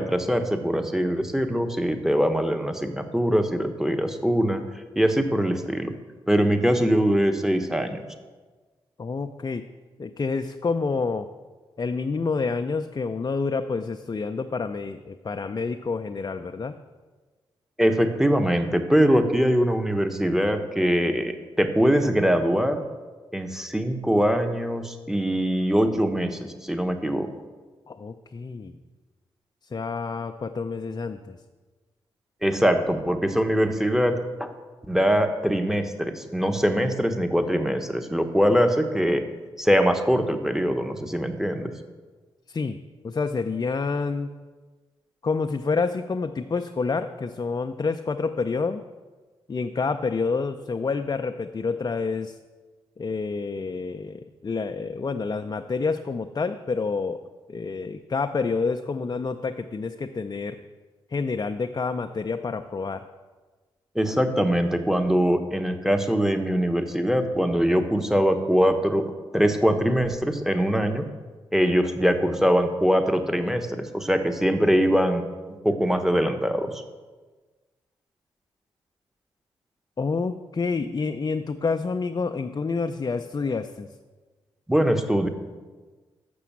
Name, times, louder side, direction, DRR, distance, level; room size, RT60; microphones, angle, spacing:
voice 1, 0.0-4.6 5.0-5.9 6.3-8.0 17.8-22.8 23.3-27.3 32.4-34.5 34.9-39.2 39.6-41.7 63.9-71.0 71.5-75.2 75.6-76.7 84.7-85.3, equal, 5° right, 6 dB, 1.1 m, -22 dB
voice 2, 9.0-9.6 10.0-11.3 11.8-16.7 27.9-28.8 29.7-31.4 42.5-42.8 43.0-44.3 45.2-48.8 49.5-52.4 53.0-57.2 57.5-60.6 61.1-63.0 80.0-83.9, left 4 dB, 35° left, 6 dB, 0.5 m, -28 dB
6.7 x 6.2 x 7.4 m, 1.3 s
supercardioid pair, 45°, 11 cm